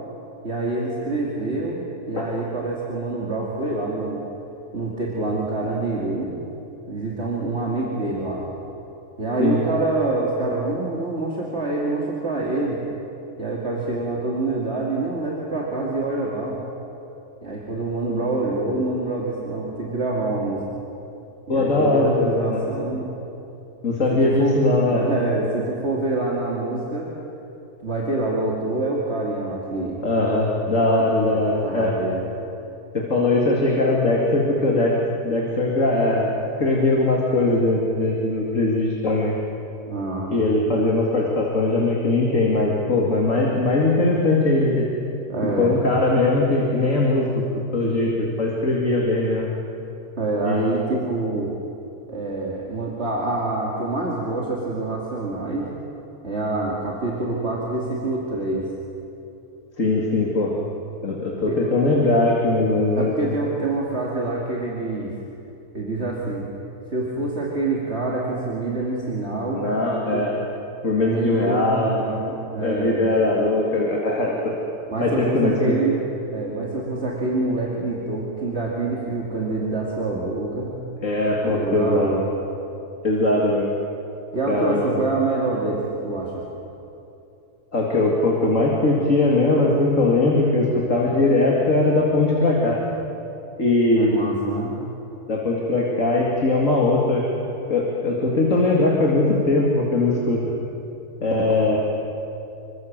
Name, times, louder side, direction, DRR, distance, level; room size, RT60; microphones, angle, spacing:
voice 1, 0.4-4.2 4.7-6.3 6.9-8.5 9.2-12.8 13.4-16.6 17.4-20.6 21.5-23.1 24.2-24.5 24.9-27.1 27.8-30.0 31.3-32.2 39.9-40.3 45.3-45.8 50.2-51.5 52.1-55.7 56.2-58.7 61.5-61.6 63.0-65.1 65.7-66.5 66.9-69.6 70.1-70.3 71.0-73.0 74.9-76.0 76.3-80.7 81.4-82.3 84.3-86.4 93.9-94.7, right 2 dB, 45° right, -4 dB, 3.0 m, -26 dB
voice 2, 21.5-22.6 23.8-25.1 30.0-32.0 32.9-35.0 35.2-39.4 40.3-44.9 45.4-47.4 47.7-49.5 50.4-50.6 59.8-60.5 61.0-63.1 69.5-70.3 70.8-72.0 72.6-74.6 75.0-75.8 81.0-82.1 83.0-83.7 84.5-84.9 87.7-92.8 93.6-94.2 95.3-97.3 97.7-100.4 101.2-101.8, left 2 dB, 55° left, -2 dB, 2.8 m, -20 dB
27.0 x 24.5 x 7.5 m, 2.9 s
omnidirectional pair, 1.6 m